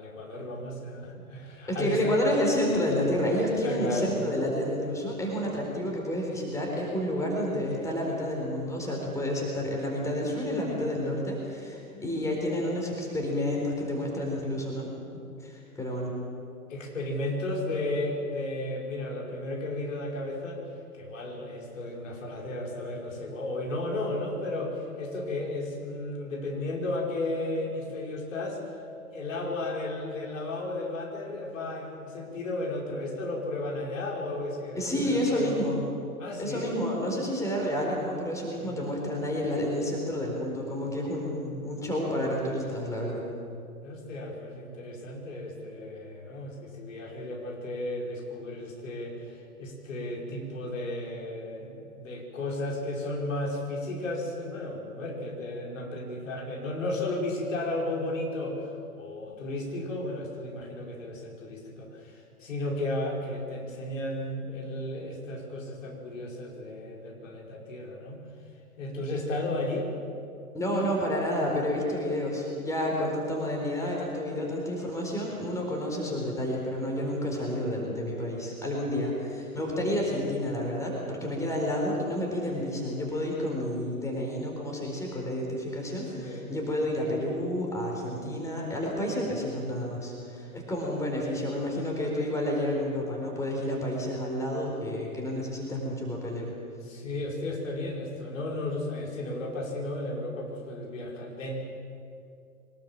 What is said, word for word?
Ecuador vamos a... Es que el Ecuador es el centro de la Tierra, ellos tienen el centro de la Tierra incluso, es un atractivo que puedes visitar, es un lugar donde está la mitad del mundo, o sea, tú puedes estar en la mitad del sur y en la mitad del norte, y ahí tienen unos experimentos que te muestran incluso, ¿no? Pero bueno. Experimentos de, de... Mira, lo primero que me viene a la cabeza, que igual estoy una falacia a saber, no sé, o no, no, no, pero esto que es, mmm, dependiendo a qué hemisferio estás, el agua del, del lavabo del váter va en un sentido o en otro. ¿Esto lo prueban allá o algo así? Sí, eso mismo. Ah, ¿sí? Eso mismo. No sé si será real o no, pero eso mismo te muestran ahí en, la, en el centro del mundo, como que es un, un show para los turistas, la verdad. Hostia, pues interesante. Este, no, es que si viajes y aparte descubres este, este tipo de, de cosas que son más físicas, bueno, a ver, que te, un aprendizaje. No, no solo visitar algo bonito turístico, bueno, esto me imagino que debe ser turístico, sino que, a, que te enseñan el, estas cosas tan curiosas de, del planeta Tierra, ¿no? ¿Tú has estado allí? No, no, para nada, pero he visto videos. Ya con tanta modernidad, tanto video, tanta información, uno conoce esos detalles, pero no, yo nunca he salido de, de mi país, algún día. Me gustaría ir a Argentina, la verdad, porque me queda al lado y no me piden visa. Yo puedo ir con mi D N I, ¿no? ¿Cómo se dice? Con la identificación. Yo puedo ir a Perú, a Argentina, a los países vecinos nada más. Es como un beneficio. Me imagino que tú igual allá en Europa, ¿no? Puedes ir a países al lado eh, que no necesitas mucho papeleo. Sí, hostia, está bien esto. No, no, no sé si en Europa sí, no, en Europa pues puedes viajar de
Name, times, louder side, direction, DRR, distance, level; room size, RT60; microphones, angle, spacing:
voice 1, 0.0-2.2 3.6-4.2 11.8-12.1 16.7-20.6 20.9-28.6 29.1-35.6 36.2-36.7 38.6-38.9 43.8-58.7 59.0-68.2 68.8-69.9 81.4-81.5 86.2-86.5 93.7-93.9 96.8-101.6, left 2 dB, 60° left, -1 dB, 5.2 m, -34 dB
voice 2, 1.7-16.1 34.8-35.8 36.4-43.3 70.5-96.5, left 1 dB, 5° left, -1 dB, 4.3 m, -30 dB
23.5 x 20.0 x 7.6 m, 2.5 s
figure-of-eight pair, 110°, 44 cm